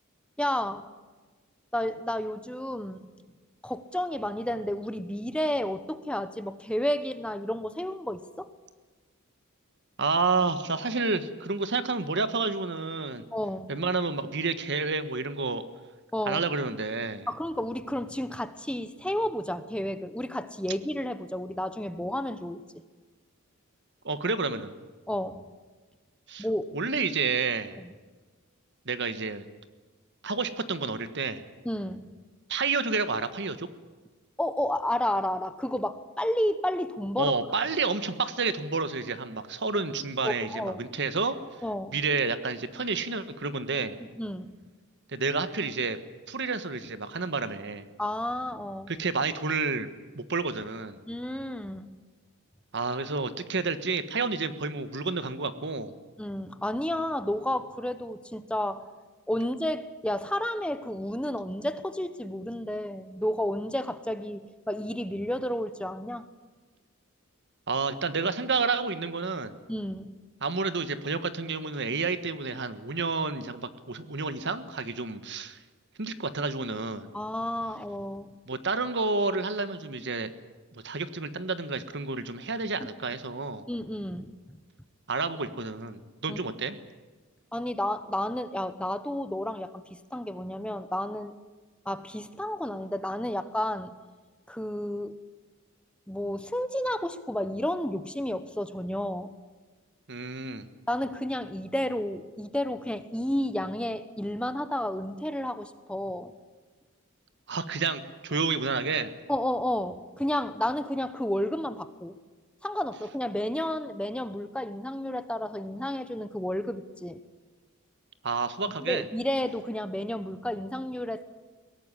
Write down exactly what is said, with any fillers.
야, 나, 나 요즘 걱정이 많이 되는데, 우리 미래에 어떻게 하지? 뭐 계획이나 이런 거 세운 거 있어? 아, 나 사실 그런 거 생각하면 머리 아파가지고는 어, 웬만하면 막 미래 계획 뭐 이런 거 안 어. 하려고 아, 그러는데. 그러니까 우리 그럼 지금 같이 세워보자, 계획을. 우리 같이 얘기를 해보자. 우리 나중에 뭐 하면 좋을지. 어, 그래, 그러면은. 어, 뭐, 원래 이제 내가 이제 하고 싶었던 건 어릴 때 응. 파이어족이라고 알아, 파이어족? 어, 어, 아, 알아, 알아, 알아. 그거 막 빨리, 빨리 돈 벌어. 어, 빨리 엄청 빡세게 돈 벌어서 이제 한 막 서른 어, 중반에 이제 막 어, 은퇴해서 어. 미래에 약간 이제 편히 쉬는 그런 건데. 응. 근데 내가 하필 이제 프리랜서를 이제 막 하는 바람에 아, 어. 그렇게 많이 돈을 못 벌거든. 음. 아, 그래서 어떻게 해야 될지 파이어는 이제 거의 뭐 물 건너 간 것 같고. 음, 아니야. 너가 그래도 진짜 언제, 야, 사람의 그 운은 언제 터질지 모른대. 너가 언제 갑자기 막 일이 밀려 들어올 줄 아냐? 아, 일단 내가 생각을 하고 있는 거는 음, 아무래도 이제 번역 같은 경우는 에이아이 때문에 한 오 년 이상, 오 년 이상 가기 좀 힘들 것 같아가지고는 아, 어, 뭐 다른 거를 하려면 좀 이제 뭐 자격증을 딴다든가 그런 거를 좀 해야 되지 않을까 해서 음, 음, 알아보고 있거든. 넌 좀 음. 어때? 아니, 나, 나는, 야, 나도 너랑 약간 비슷한 게 뭐냐면 나는, 아, 비슷한 건 아닌데 나는 약간 그, 뭐, 승진하고 싶고 막 이런 욕심이 없어, 전혀. 음, 나는 그냥 이대로, 이대로 그냥 이 양의 일만 하다가 은퇴를 하고 싶어. 아, 그냥 조용히 무난하게? 어어어. 그냥, 나는 그냥 그 월급만 받고. 상관없어. 그냥 매년, 매년 물가 인상률에 따라서 인상해주는 그 월급 있지. 아, 미래, 소박하게? 미래에도 그냥 매년 물가 인상률에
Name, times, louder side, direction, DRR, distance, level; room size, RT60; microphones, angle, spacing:
voice 1, 0.4-0.8 1.7-3.0 3.6-8.5 13.3-13.7 16.1-16.4 17.3-22.6 25.1-25.4 26.4-26.7 27.8-27.9 31.6-32.1 34.4-37.3 40.2-40.8 41.6-42.0 44.0-44.6 48.0-48.9 51.1-52.0 56.2-58.9 59.3-66.3 69.7-70.1 77.1-78.4 83.7-84.4 86.3-86.4 87.5-91.3 91.9-93.9 94.5-95.2 96.1-99.3 100.9-106.3 109.3-112.2 112.6-117.2 118.9-121.2, left 1 dB, 5° left, 12 dB, 0.9 m, -31 dB
voice 2, 10.0-13.2 13.7-15.6 16.3-17.3 24.0-24.7 26.3-26.5 26.7-27.8 28.8-29.4 30.2-31.4 32.5-33.7 37.2-41.4 41.9-44.0 45.1-46.0 46.3-47.9 48.9-49.9 50.1-51.0 52.7-55.9 67.7-69.5 70.4-75.6 76.0-77.1 78.5-80.3 80.7-83.6 85.1-86.8 100.1-100.7 107.5-109.1 118.2-119.0, right 4 dB, 55° right, 11 dB, 1.5 m, -30 dB
22.0 x 17.5 x 9.9 m, 1.3 s
head